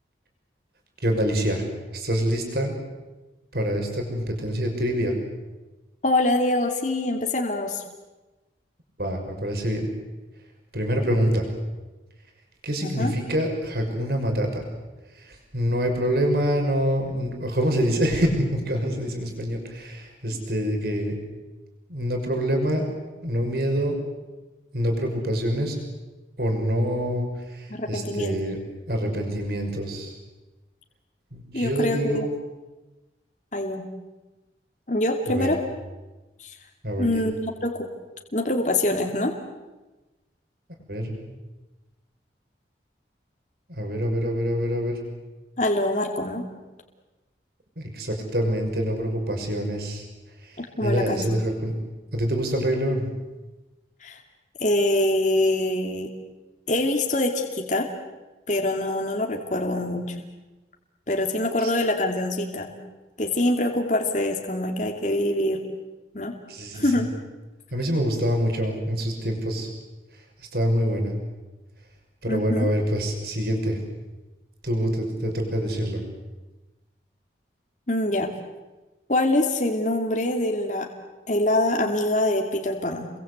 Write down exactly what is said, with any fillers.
¿Qué onda, Alicia? ¿Estás lista para esta competencia de trivia? Hola Diego, sí, empecemos. Va, me parece bien. Primera pregunta. ¿Qué Ujú. significa Hakuna Matata? No hay problema, no... ¿Cómo se dice? ¿Cómo se dice en español? Este, de que no problema, no miedo, no preocupaciones o no, Arrepentimiento. este, arrepentimientos. Yo Yo creo que... digo, Ahí va. ¿Yo a ver, primero? a ver, Mm, dime, No preocu- no preocupaciones, ¿no? a ver, a ver, a ver, a ver, a ver, a ver. Ah, lo marco, ¿no? Exactamente, no preocupaciones. Como la Era ese de canción. Hakuna. ¿A ti te gusta el Rey León? Eh, He visto de chiquita, pero no, no lo recuerdo mucho. Pero sí me acuerdo de la cancioncita, que sin preocuparse es como que hay que vivir, ¿no? Sí, sí, sí. A mí sí me gustaba mucho en sus tiempos. Estaba muy buena. Pero bueno, a Ujú. ver, pues, siguiente. Tú te, te toca decirlo. Mm, Ya. ¿Cuál es el nombre de la helada amiga de Peter Pan?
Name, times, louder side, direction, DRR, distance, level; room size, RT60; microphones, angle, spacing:
voice 1, 1.0-1.6 1.9-2.7 3.5-5.2 9.0-9.9 10.7-11.4 12.6-14.6 15.1-21.1 21.9-22.9 23.2-23.9 24.7-25.8 26.4-28.6 28.9-30.1 31.3-32.2 35.3-35.5 36.8-37.2 40.9-41.2 43.7-45.0 47.8-50.0 50.4-51.8 52.1-53.1 61.6-61.7 66.5-67.0 67.7-69.7 70.4-71.1 72.2-73.8 74.6-76.0, equal, 60° right, 3 dB, 6.2 m, -26 dB
voice 2, 6.0-7.8 12.8-13.1 27.7-28.4 31.5-32.3 33.5-33.9 34.9-35.6 36.4-36.6 37.0-37.9 38.3-39.3 45.6-46.4 50.6-51.2 54.0-54.2 54.6-56.1 56.7-57.9 58.5-60.2 61.1-62.7 63.2-65.6 66.1-66.3 66.7-67.1 72.3-72.7 77.9-78.3 79.1-80.9 81.3-83.1, left 1 dB, 45° left, 2 dB, 2.6 m, -24 dB
30.0 x 23.0 x 8.2 m, 1.1 s
head